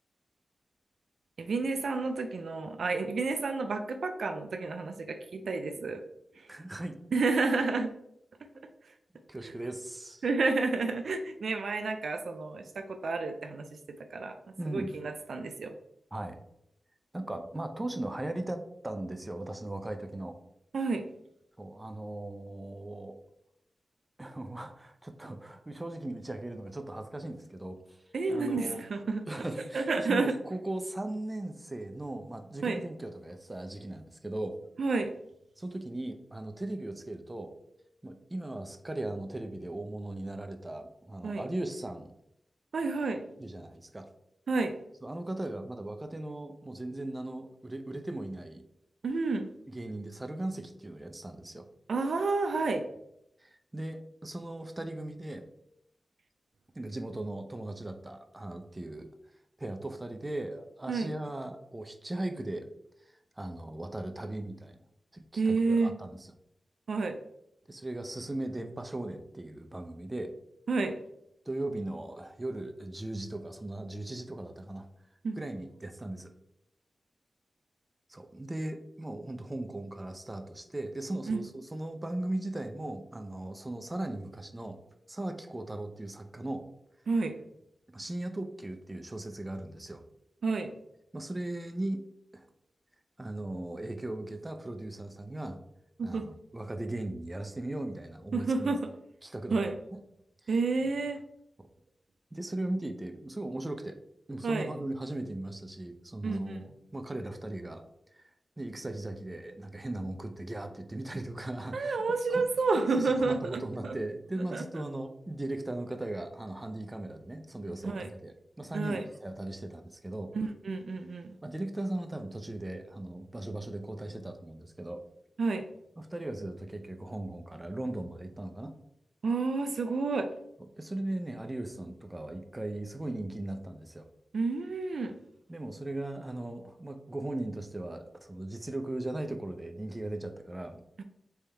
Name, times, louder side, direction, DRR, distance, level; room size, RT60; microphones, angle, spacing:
voice 1, 1.4-6.0 6.4-6.5 7.1-7.9 8.8-8.9 9.4-9.5 10.2-13.8 14.1-14.3 14.7-15.7 20.7-21.0 28.1-29.2 29.7-30.4 32.6-32.8 34.8-35.1 41.2-41.4 42.7-43.2 44.5-44.7 49.0-49.5 51.9-52.9 60.9-61.1 65.4-65.9 66.9-67.2 70.7-71.0 75.2-75.4 81.3-81.4 87.1-87.4 90.4-90.7 96.0-96.3 98.3-98.8 99.5-99.8 100.5-101.2 104.4-104.7 106.2-106.6 111.7-114.0 114.5-114.6 117.8-118.1 118.7-119.1 120.3-121.3 125.4-125.6 129.2-130.3 134.3-135.2 141.0-141.1, right 3 dB, 80° right, 7 dB, 0.4 m, -30 dB
voice 2, 6.5-7.0 9.3-10.2 14.6-14.9 16.1-16.4 17.1-20.3 21.6-23.2 24.2-28.0 28.3-28.8 29.3-34.6 35.6-37.5 38.0-42.1 43.4-44.1 45.0-48.6 49.7-51.7 53.4-55.4 56.7-59.1 59.6-62.7 63.0-64.8 65.1-66.3 67.7-70.3 71.5-74.9 75.4-76.3 78.1-84.8 85.1-86.6 87.9-90.0 91.1-92.0 92.3-92.5 93.2-95.6 96.0-98.8 99.2-99.6 99.9-100.0 100.4-100.5 101.6-101.7 102.3-104.0 104.3-107.8 108.1-108.3 108.6-112.0 112.3-112.5 112.9-120.3 121.4-125.0 126.0-128.7 130.8-134.1 135.5-140.8, right 1 dB, 25° right, 7 dB, 0.6 m, -38 dB
3.5 x 3.4 x 4.3 m, 0.78 s
cardioid pair, 50°, 0 cm